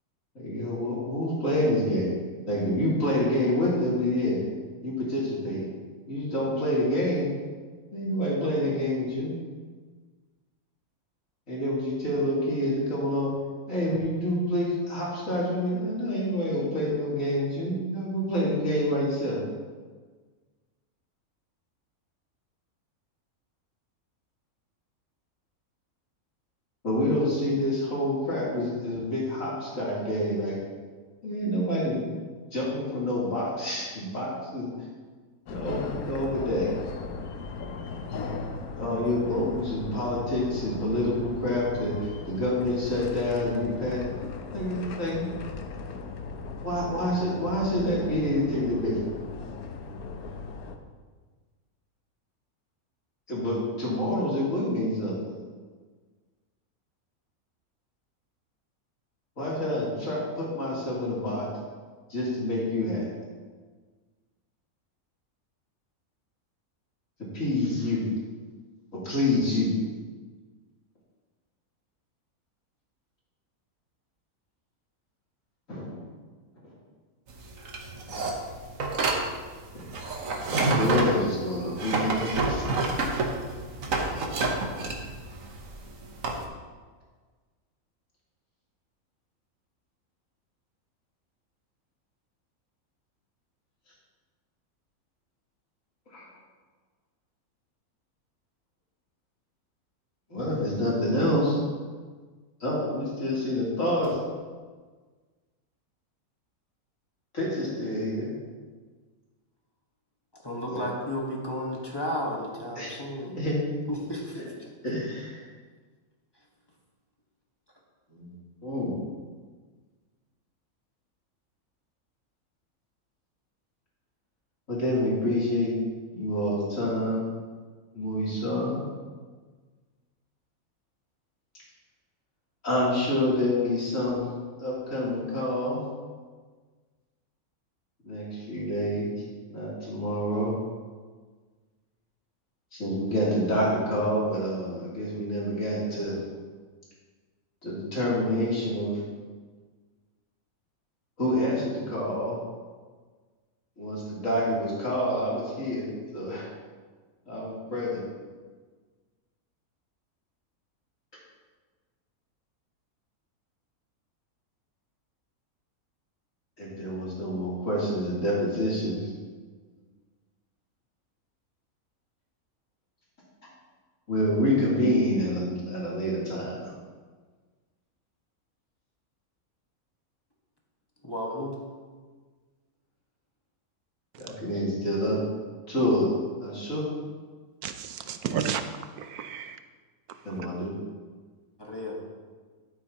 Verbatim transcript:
Like, yo, who, who's playing this game? Like, if you play the game with them, then yeah, then you participate. You just don't play the game. Ain't nobody playing the game with you. And then what you tell little kids to come along, hey, will you do play hopscotch with me? No, no, ain't nobody gonna play no game with you. Y'all go play the game by yourself. But we don't see this whole crap as, as a big hopscotch game. Like, ain't nobody jumping from no box boxes. No, no, but dang. All your votes and politics and political crap, the, the government shut down and you pass. Like, like why why should why should that mean anything to me? But to mortals it would mean something. Why should I try put myself in a box just to make you happy? To appease you or please you. What's going on? Well, if there's nothing else, oh, we still see the thoughts. Picture's still here. Don't look like we'll be going to trial anytime soon. mm. But definitely appreciate you all's time, Moisa. I'm sure there'll be some upcoming call next few days, not tomorrow. Since we got the docket call, but uh, I guess we never got to the determination of who answered the call. Once the docket was called, I was here, so I was present. If there was no more questions or depositions, we'll reconvene at a at a later time. Wanu. If it ain't still up to it, I shook. Come on, dude.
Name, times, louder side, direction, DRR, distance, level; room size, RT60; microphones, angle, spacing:
voice 1, 0.3-2.1 2.5-4.4 4.8-5.7 6.1-7.3 7.9-9.4 11.5-13.3 13.7-19.4 26.8-30.6 31.2-32.1 32.5-34.7 35.5-36.7 38.8-41.9 42.3-44.1 44.5-45.3 46.6-49.0 53.3-55.2 59.4-61.5 62.1-63.0 67.3-68.1 68.9-69.7 75.7-76.0 80.2-80.3 80.8-82.6 96.1-96.3 100.3-101.6 102.6-104.2 107.3-108.3 110.7-110.8 112.7-112.9 113.2-113.6 114.3-114.4 114.8-115.4 118.1-118.3 118.6-119.0 124.7-125.7 126.1-127.3 127.9-128.8 132.6-134.3 134.6-135.8 138.0-139.1 139.5-140.6 142.7-146.2 147.6-149.0 151.2-152.4 153.8-156.5 157.3-158.0 166.6-169.1 174.1-176.7 184.2-185.2 185.7-186.1 186.4-186.8 190.2-190.7, left 1 dB, 60° left, -7 dB, 3.6 m, -27 dB
sound 1, 35.5-50.8, left 4 dB, 80° left, 1.3 m, -37 dB
sound 2, 77.3-86.4, right 2 dB, 65° right, 1.5 m, -28 dB
voice 2, 110.4-113.3 113.9-114.7 181.0-181.6 191.6-192.0, left 1 dB, 15° left, -2 dB, 1.5 m, -33 dB
voice 3, 187.6-188.6 189.0-189.6 190.1-190.5, right 8 dB, 80° right, 9 dB, 1.2 m, -33 dB
12.0 x 8.5 x 3.0 m, 1.4 s
omnidirectional pair, 1.6 m